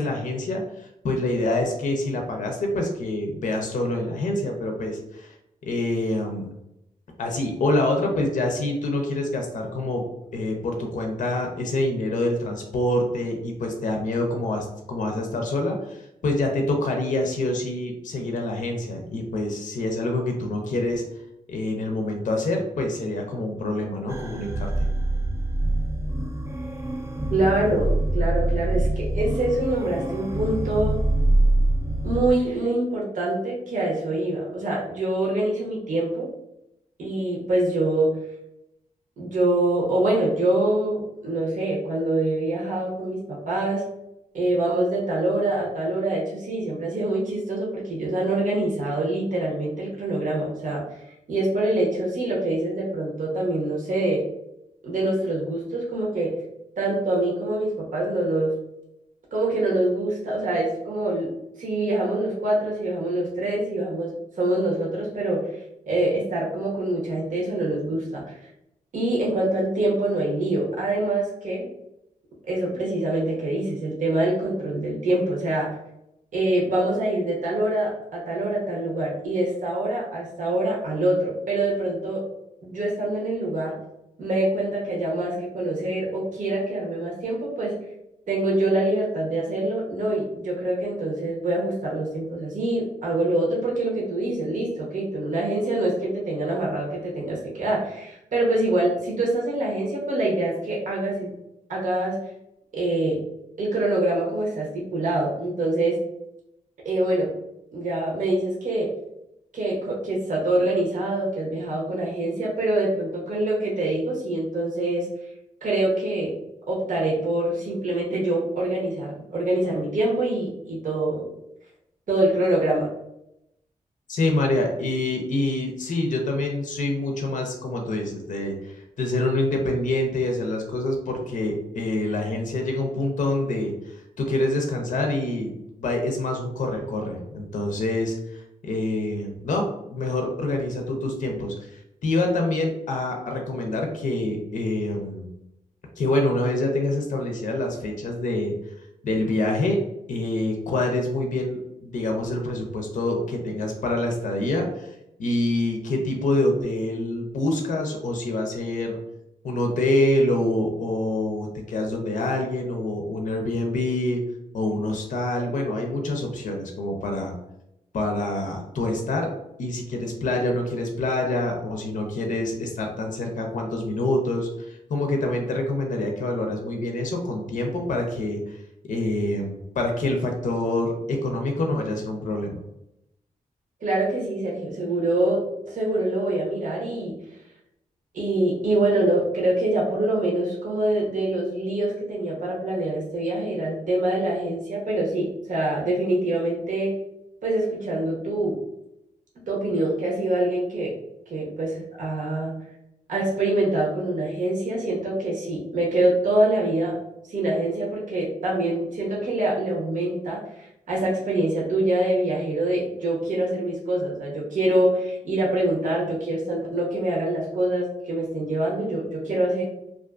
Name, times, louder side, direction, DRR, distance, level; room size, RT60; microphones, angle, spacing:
voice 1, 0.0-5.3 5.6-6.6 7.2-10.0 10.3-21.0 21.5-24.7 124.1-135.5 135.8-145.3 146.0-148.7 149.0-149.8 150.1-154.9 155.2-159.0 159.4-164.2 164.5-167.3 167.9-169.3 169.6-178.6 178.9-182.6, left 1 dB, 65° left, 3 dB, 0.5 m, -26 dB
sound 1, 24.1-32.3, right 1 dB, 20° right, 0.3 m, -24 dB
voice 2, 27.3-31.0 32.0-36.3 37.0-38.2 39.2-43.8 44.3-50.8 51.3-54.2 54.8-56.4 56.8-58.6 59.3-61.3 61.6-65.5 65.9-68.3 68.9-71.7 72.5-75.7 76.3-82.2 82.6-83.7 84.2-87.7 88.3-101.3 101.7-102.2 102.7-103.2 103.6-106.0 106.8-107.3 107.7-108.9 109.5-115.1 115.6-116.3 116.7-121.3 122.1-122.9 183.8-185.4 185.7-187.2 188.1-196.9 197.4-198.5 199.5-200.9 201.3-202.6 203.1-207.0 207.3-219.6, right 1 dB, 65° right, -4 dB, 0.8 m, -25 dB
2.4 x 2.4 x 2.3 m, 0.84 s
cardioid pair, 75°, 14 cm